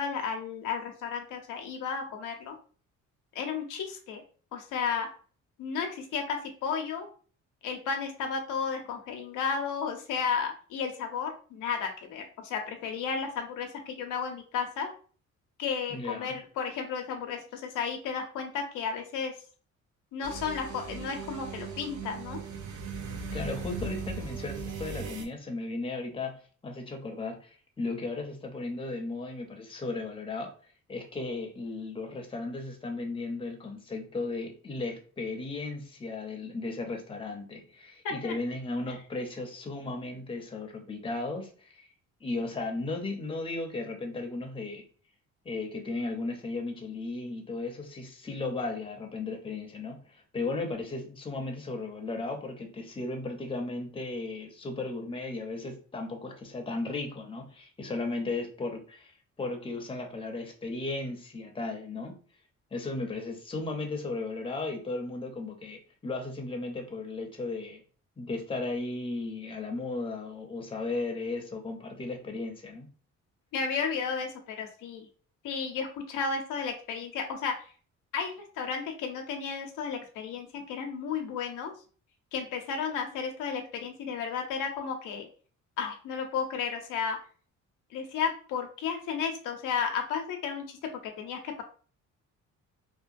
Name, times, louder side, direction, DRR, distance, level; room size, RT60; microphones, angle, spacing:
voice 1, 0.0-2.5 3.3-4.2 4.5-5.1 5.6-7.1 7.6-14.9 15.6-19.3 20.1-22.4 38.0-38.3 38.9-39.0 73.5-75.1 75.4-77.7 78.1-81.7 82.3-85.3 85.8-87.2 87.9-90.8 91.0-91.6, left 6 dB, 90° left, 3 dB, 0.6 m, -33 dB
voice 2, 15.9-16.4 23.3-30.5 30.9-41.9 42.2-44.8 45.4-62.2 62.7-67.8 68.2-72.9, left 3 dB, 15° left, 3 dB, 0.6 m, -35 dB
sound 1, 20.2-25.2, right 5 dB, 75° right, 0.6 m, -38 dB
2.8 x 2.2 x 2.5 m, 0.41 s
cardioid pair, 90°, 30 cm